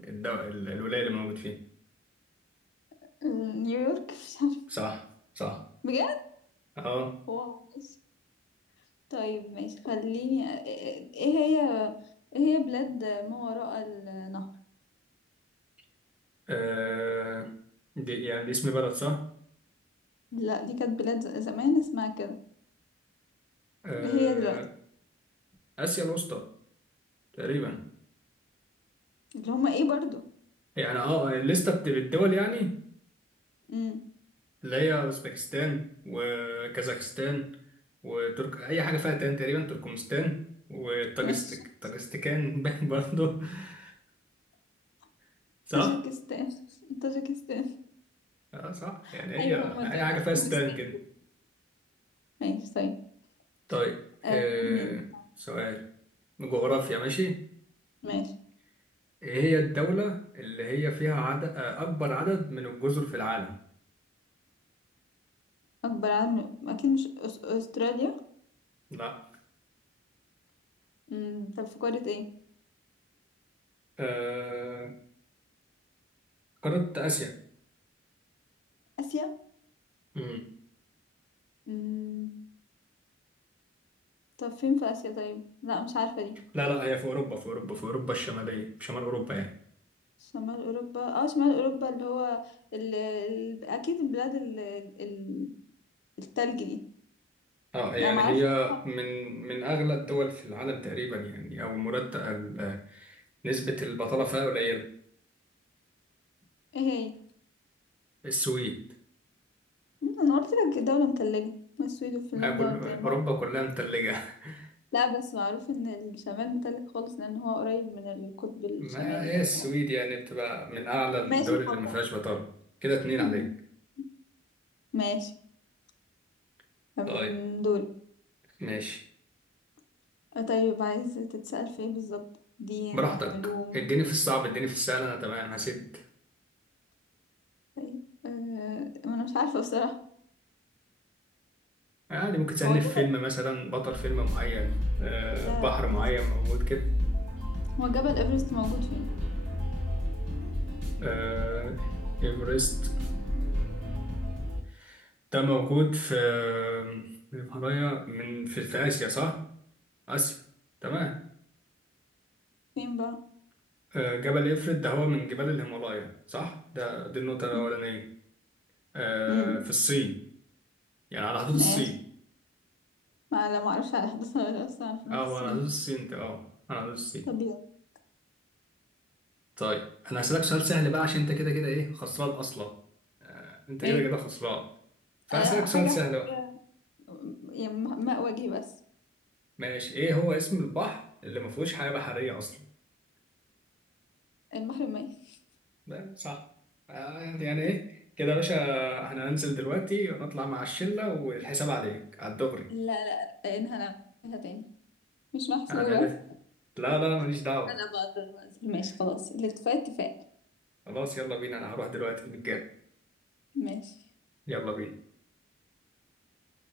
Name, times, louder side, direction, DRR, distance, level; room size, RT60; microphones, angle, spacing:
voice 1, 0.0-1.6 4.7-5.0 5.4-5.6 6.8-7.1 16.5-17.5 18.0-19.3 23.8-24.6 25.8-26.5 27.4-27.8 30.8-32.8 34.6-37.5 38.0-40.4 40.7-41.4 41.8-43.9 45.7-46.0 48.5-50.9 53.7-54.0 54.3-55.0 55.4-55.8 56.4-57.4 59.2-63.5 68.9-69.2 74.0-74.9 76.6-77.4 80.1-80.4 86.5-89.5 97.7-104.9 108.2-108.8 112.4-114.7 118.8-122.5 122.8-123.4 127.1-127.3 128.6-129.0 132.9-136.0 142.1-146.9 151.0-151.9 152.2-152.9 154.8-155.0 155.3-159.4 160.1-160.4 160.8-161.2 163.9-168.0 168.9-170.2 171.1-172.0 175.1-176.4 176.7-177.3 179.6-182.7 183.2-184.7 185.3-186.3 189.6-192.6 195.9-196.4 196.9-197.8 198.2-202.7 205.7-206.1 206.8-207.8 210.9-212.7 214.5-214.9, equal, 5° right, 3 dB, 0.5 m, -30 dB
voice 2, 3.2-4.6 5.8-6.2 7.3-7.8 9.1-11.9 12.3-14.5 20.3-22.4 24.0-24.6 29.3-30.2 33.7-34.0 41.2-41.6 45.7-46.5 46.9-47.7 49.0-50.5 52.4-52.9 54.2-55.2 58.0-58.3 65.8-68.2 71.1-72.2 79.1-79.3 81.7-82.3 84.4-86.4 90.3-92.4 92.7-95.5 96.2-96.8 98.0-98.8 106.7-107.1 110.0-111.5 111.8-113.1 114.9-119.7 121.2-121.9 123.2-123.5 124.0-124.1 124.9-125.3 127.0-127.9 130.3-132.2 132.6-133.8 137.8-138.0 138.2-140.0 142.6-142.9 145.4-145.8 147.8-149.1 162.8-163.2 167.5-167.7 169.3-169.6 171.5-171.8 173.3-175.6 177.3-177.6 183.8-184.1 185.3-186.0 186.3-186.5 187.1-188.6 194.5-195.1 200.8-200.9 202.7-203.9 204.2-204.6 205.3-206.1 207.7-210.1 213.5-213.9, left 5 dB, 60° left, 7 dB, 0.4 m, -30 dB
sound 1, 143.9-154.6, left 1 dB, 70° right, 1.6 m, -30 dB
6.0 x 3.1 x 2.4 m, 0.63 s
head